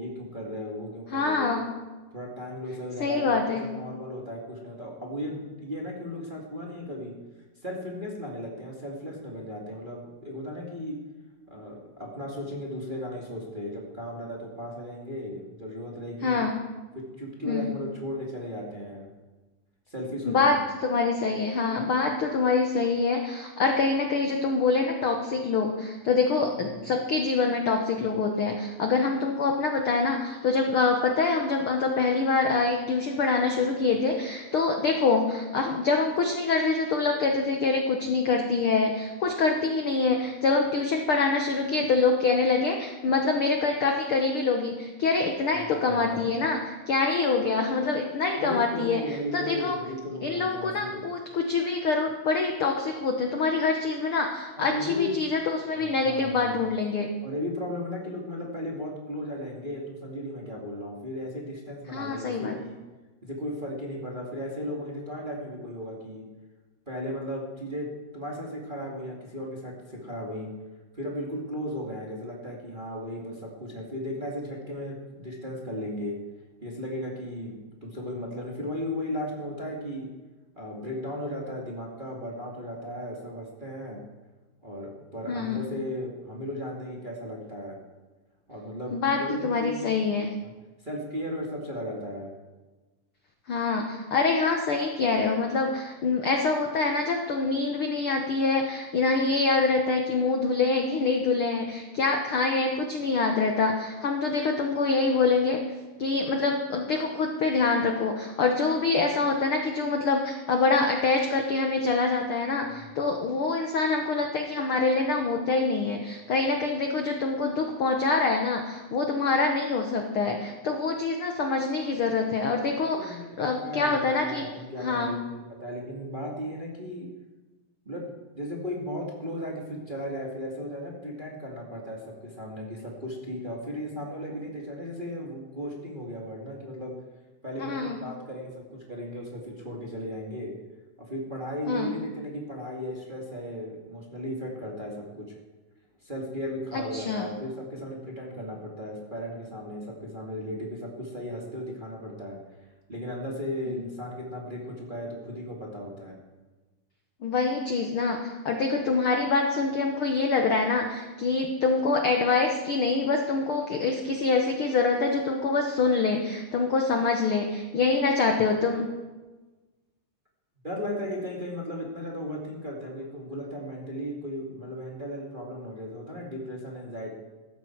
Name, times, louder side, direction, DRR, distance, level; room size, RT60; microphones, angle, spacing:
voice 1, 0.0-1.6 2.1-7.1 7.6-11.0 11.5-16.4 16.9-19.1 19.9-20.5 26.7-26.8 45.5-46.3 48.4-51.0 54.6-55.4 55.7-56.5 57.2-62.8 63.2-66.3 66.9-67.9 68.1-70.5 70.9-76.1 76.6-80.1 80.6-84.0 84.6-87.8 88.5-89.8 90.4-90.5 90.8-92.3 112.6-112.9 122.9-127.1 127.9-136.9 137.4-140.5 141.0-145.4 146.0-152.4 152.9-156.1 170.6-177.2, equal, 20° right, -2 dB, 1.8 m, -36 dB
voice 2, 1.1-1.7 3.0-3.7 16.2-16.6 17.4-17.7 20.3-20.6 20.8-49.8 50.2-57.1 61.9-62.6 85.3-85.6 88.9-90.3 93.5-124.4 124.8-125.2 137.6-138.0 141.7-141.9 146.7-147.2 153.7-153.8 157.2-168.9, left 4 dB, 65° left, 3 dB, 1.3 m, -25 dB
16.0 x 13.5 x 4.6 m, 1.2 s
omnidirectional pair, 4.0 m